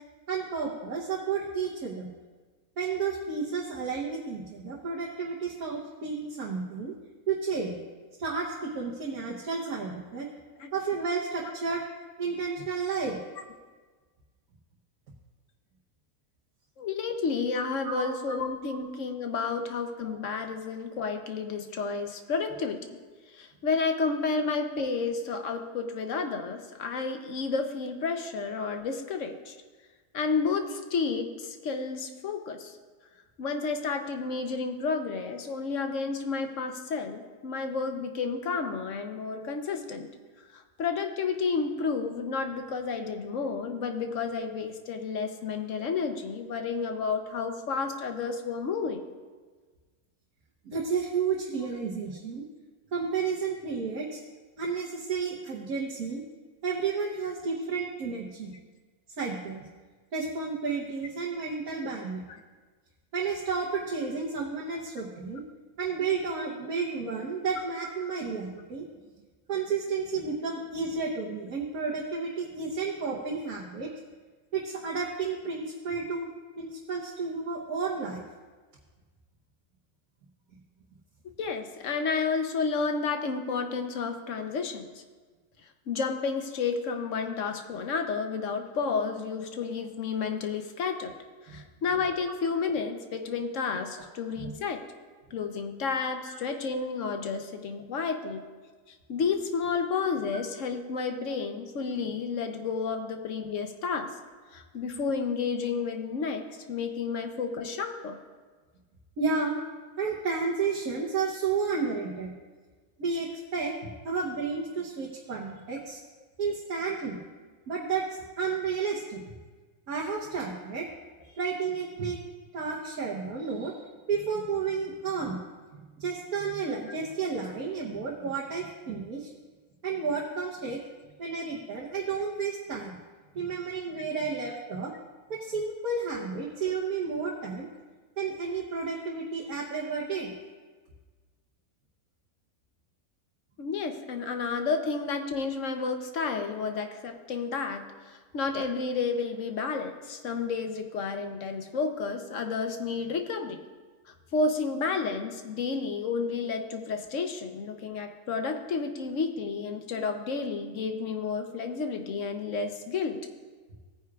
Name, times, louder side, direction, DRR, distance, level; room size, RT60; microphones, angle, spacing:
voice 1, 0.3-2.1 2.8-6.9 7.3-7.7 8.2-10.3 10.7-11.8 12.2-13.2 17.8-18.1 50.6-52.4 52.9-54.2 54.6-56.2 56.6-58.5 59.2-59.6 60.1-62.2 63.1-65.4 65.8-68.9 69.5-73.9 74.5-76.3 76.6-78.2 91.5-91.6 94.3-94.5 96.2-96.4 98.2-98.3 101.3-101.4 107.1-107.2 109.2-109.6 110.0-112.3 113.0-116.0 116.4-117.2 117.7-118.0 118.4-119.2 119.9-120.8 121.2-122.2 122.5-125.4 126.0-129.3 129.8-130.8 131.2-132.9 133.3-134.9 135.3-137.7 138.2-140.3, right 5 dB, 85° right, -4 dB, 1.5 m, -31 dB
voice 2, 16.8-23.0 23.3-29.5 30.1-32.8 33.4-40.1 40.5-49.1 81.4-85.0 85.9-91.1 91.4-94.8 95.3-98.4 99.1-104.1 104.5-108.2 143.6-153.6 154.3-163.2, left 5 dB, 65° left, 6 dB, 1.1 m, -31 dB
16.5 x 9.4 x 2.4 m, 1.4 s
omnidirectional pair, 1.5 m